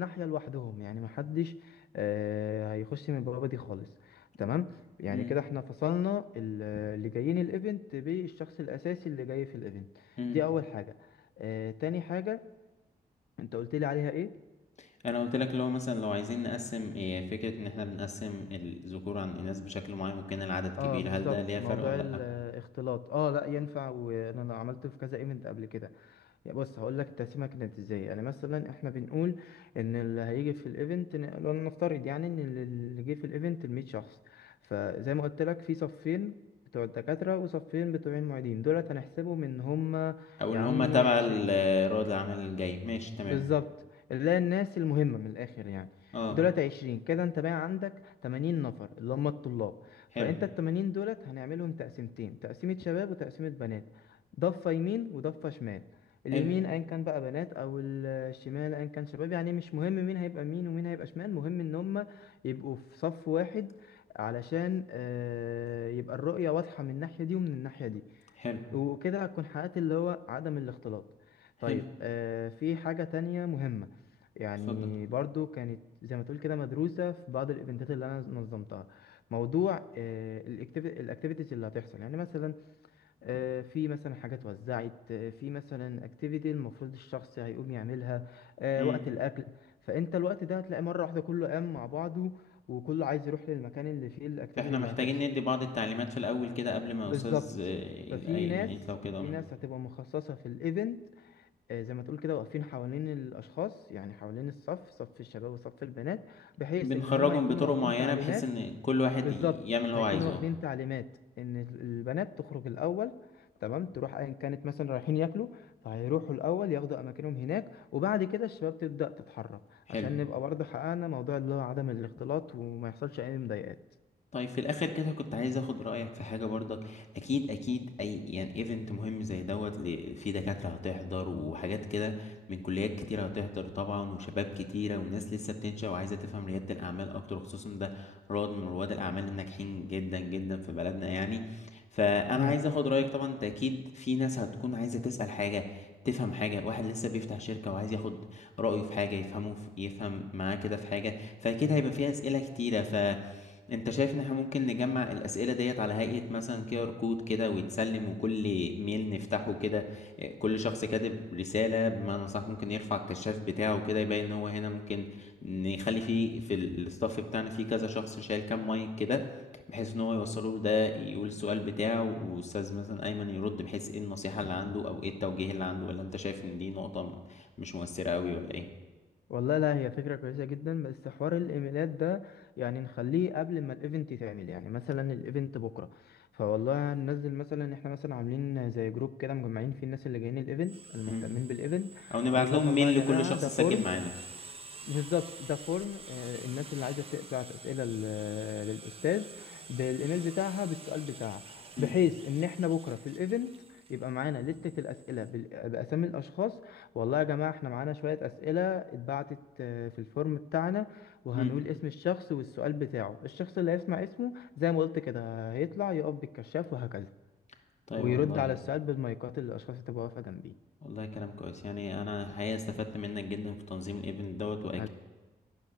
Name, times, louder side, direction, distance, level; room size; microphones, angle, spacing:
voice 1, 0.0-4.7 5.0-10.9 11.4-12.5 13.4-14.3 20.8-36.4 36.7-41.5 43.3-43.7 44.1-45.9 46.3-53.8 54.4-55.8 56.2-68.0 68.7-71.0 71.6-73.9 74.4-82.6 83.2-89.6 89.9-92.4 92.7-95.1 97.1-97.5 98.1-98.7 99.2-101.0 101.7-108.4 109.2-109.6 109.9-111.1 111.4-113.2 113.6-123.8 142.4-142.6 179.3-193.9 194.8-217.1 218.0-220.5 224.8-224.9, left 10 dB, 80° left, 0.4 m, -34 dB
voice 2, 14.8-22.0 40.4-43.4 46.1-46.4 50.2-50.3 56.3-56.5 68.4-68.7 71.7-71.8 74.7-74.9 88.8-89.0 94.6-99.3 106.8-110.4 119.9-120.1 124.3-169.2 169.7-178.7 191.1-191.3 192.1-194.1 201.8-201.9 211.3-211.5 217.9-218.5 220.8-224.9, left 4 dB, 45° left, 1.1 m, -33 dB
sound 1, 190.6-205.3, right 4 dB, 35° right, 0.7 m, -49 dB
12.5 x 6.4 x 9.4 m
wide cardioid pair, 120°, 16 cm